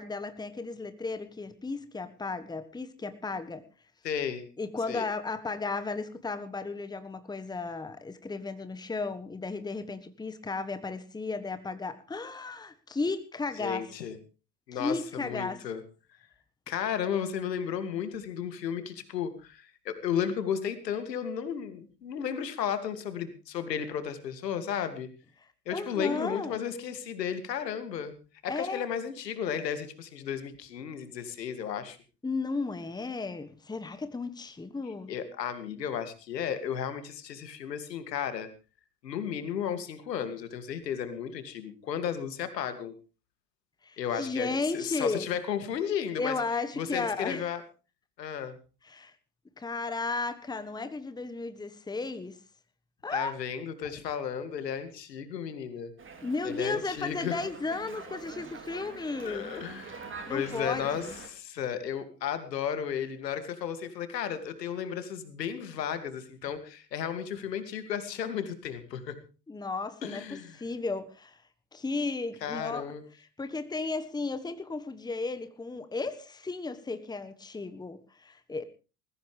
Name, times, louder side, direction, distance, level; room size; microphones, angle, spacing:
voice 1, 0.0-3.6 4.6-13.9 14.7-15.6 25.7-26.6 28.5-28.8 32.2-35.1 43.8-45.3 46.2-47.4 48.8-49.1 49.6-52.4 53.0-53.3 56.2-59.5 60.3-61.2 69.5-71.4 71.7-72.9 73.4-78.6, left 3 dB, 10° left, 1.4 m, -34 dB
voice 2, 4.0-4.4 4.9-5.1 13.6-14.2 14.7-15.8 16.7-25.1 25.7-28.1 28.4-32.0 35.1-38.5 39.0-42.9 44.0-46.4 46.8-47.6 48.2-48.6 53.1-55.9 56.4-57.4 59.2-69.2 70.0-70.6 72.4-73.0, left 8 dB, 80° left, 2.6 m, -34 dB
Dog, 56.0-61.3, right 5 dB, 25° right, 3.4 m, -45 dB
20.5 x 15.5 x 3.4 m
hypercardioid pair, 85°, 49 cm